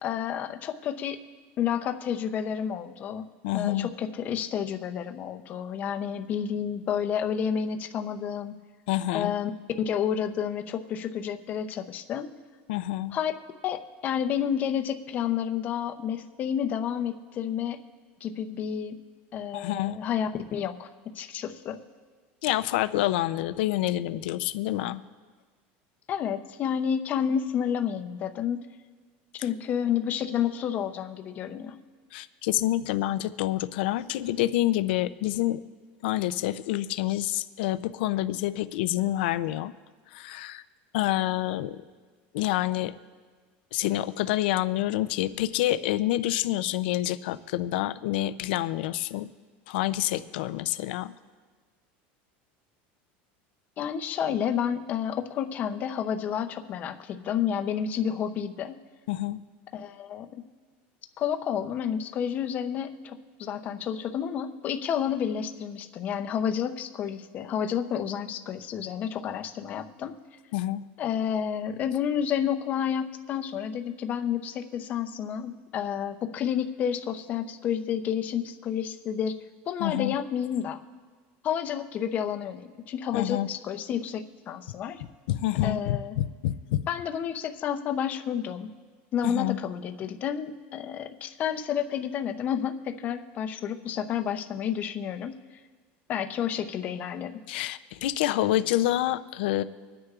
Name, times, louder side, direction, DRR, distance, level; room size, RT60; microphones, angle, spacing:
voice 1, 0.0-1.2 1.6-3.2 3.5-8.6 9.1-9.5 9.8-12.3 13.1-13.3 13.6-17.8 18.2-19.0 19.3-20.9 21.2-21.8 26.1-28.7 29.3-31.8 53.8-58.8 59.7-60.4 61.2-70.2 71.0-79.3 79.7-80.8 81.4-85.0 85.6-86.1 86.9-88.7 89.1-95.4 96.1-97.4, left 8 dB, 30° left, 7 dB, 0.6 m, -30 dB
voice 2, 3.4-3.9 8.9-9.3 12.7-13.2 19.5-20.0 22.4-25.0 32.1-35.6 36.0-39.7 40.1-40.6 40.9-41.8 42.3-42.9 43.7-49.3 49.7-51.1 59.1-59.4 70.5-70.8 79.8-80.1 83.1-83.5 85.3-86.8 89.2-89.6 97.5-99.6, left 15 dB, 80° left, 12 dB, 0.5 m, -27 dB
25.5 x 9.6 x 2.4 m, 1.4 s
cardioid pair, 170°, 6 cm